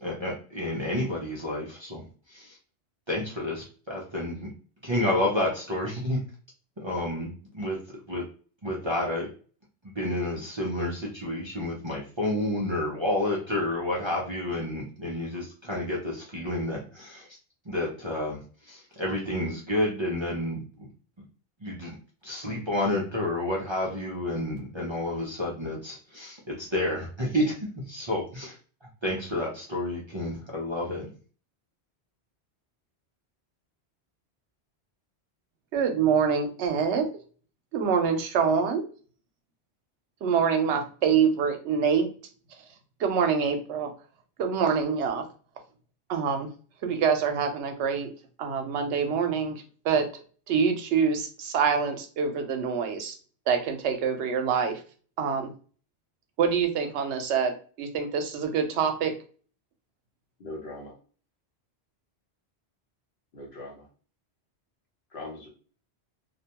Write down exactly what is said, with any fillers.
in anybody's life. So thanks for this, Beth and King. I love that story. um, with with with that, I've been in a similar situation with my phone or wallet or what have you, and and you just kind of get this feeling that that uh, everything's good, and then you just sleep on it or what have you, and and all of a sudden it's it's there, right? So thanks for that story, King. I love it. Good morning, Ed. Good morning, Sean. Good morning, my favorite Nate. Good morning, April. Good morning, y'all. Um, hope you guys are having a great uh, Monday morning. But do you choose silence over the noise that can take over your life? Um, what do you think on this, Ed? Do you think this is a good topic? No drama. No drama. Drama's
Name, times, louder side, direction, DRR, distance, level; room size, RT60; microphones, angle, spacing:
voice 1, 0.0-2.6 3.1-4.5 4.8-6.2 6.8-7.8 8.1-8.2 8.6-9.3 9.8-17.3 17.7-20.9 21.6-22.0 22.2-27.6 27.9-28.5 28.8-31.1, left 1 dB, 35° right, -3 dB, 0.4 m, -30 dB
voice 2, 35.7-37.1 37.7-38.9 40.2-42.1 43.0-43.9 44.4-45.2 46.1-46.5 46.8-48.1 48.4-50.1 50.5-53.1 53.5-54.8 55.2-55.5 56.4-59.1, right 6 dB, 85° right, 6 dB, 0.9 m, -25 dB
voice 3, 60.4-61.0 63.3-63.9 65.1-65.5, left 2 dB, 55° left, -1 dB, 1.0 m, -40 dB
2.5 x 2.1 x 2.8 m, 0.40 s
omnidirectional pair, 1.1 m